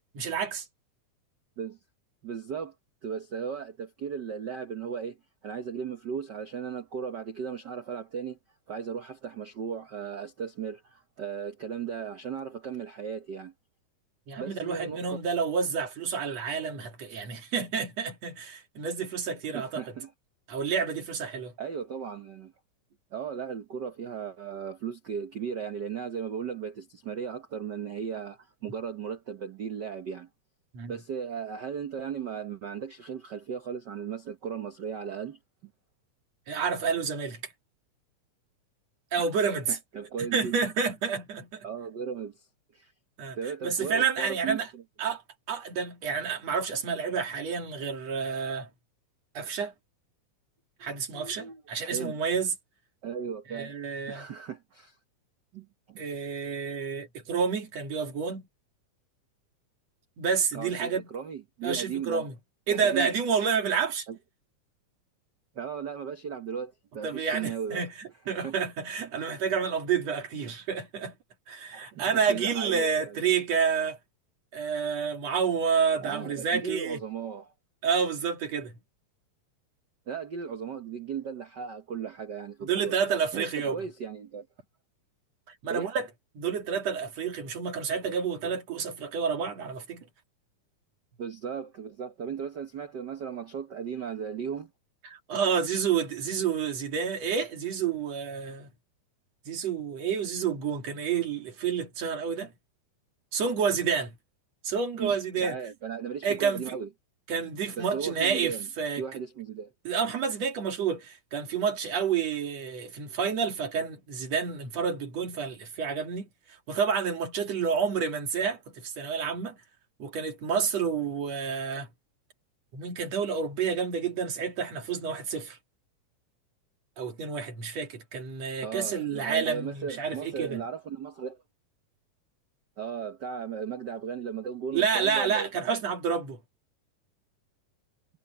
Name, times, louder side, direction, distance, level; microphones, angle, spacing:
voice 1, 0.1-0.6 14.3-19.9 20.5-21.5 30.7-30.9 36.5-37.5 39.1-39.8 40.2-41.7 43.2-44.7 45.0-45.2 45.5-48.7 49.3-49.7 50.8-52.6 53.5-54.3 56.0-58.4 60.2-61.1 61.6-62.3 62.7-64.1 67.0-71.1 71.5-74.0 74.5-77.0 77.8-78.8 82.6-83.8 85.6-86.1 86.3-90.1 95.0-98.7 99.5-102.5 103.3-104.1 104.6-105.6 106.2-106.8 107.3-109.0 109.8-119.6 120.0-121.9 122.7-125.6 127.0-130.6 134.7-136.4, right 6 dB, 55° right, 3.5 m, -29 dB
voice 2, 2.2-2.7 3.0-5.2 5.4-8.4 8.7-13.5 14.4-15.2 19.5-20.1 21.6-22.5 23.1-30.3 30.9-35.4 39.2-39.3 39.7-40.6 41.6-42.4 42.7-42.8 43.3-44.6 51.1-52.2 53.0-53.7 54.1-54.9 55.5-56.0 60.5-62.2 62.7-63.1 64.1-64.2 65.5-67.8 68.4-68.5 71.7-73.2 76.0-77.5 80.1-83.0 83.3-84.5 85.7-85.9 91.2-94.7 105.0-106.9 107.8-108.7 109.0-109.7 128.6-131.4 132.8-135.5, right 7 dB, 75° right, 0.9 m, -36 dB
omnidirectional pair, 3.6 m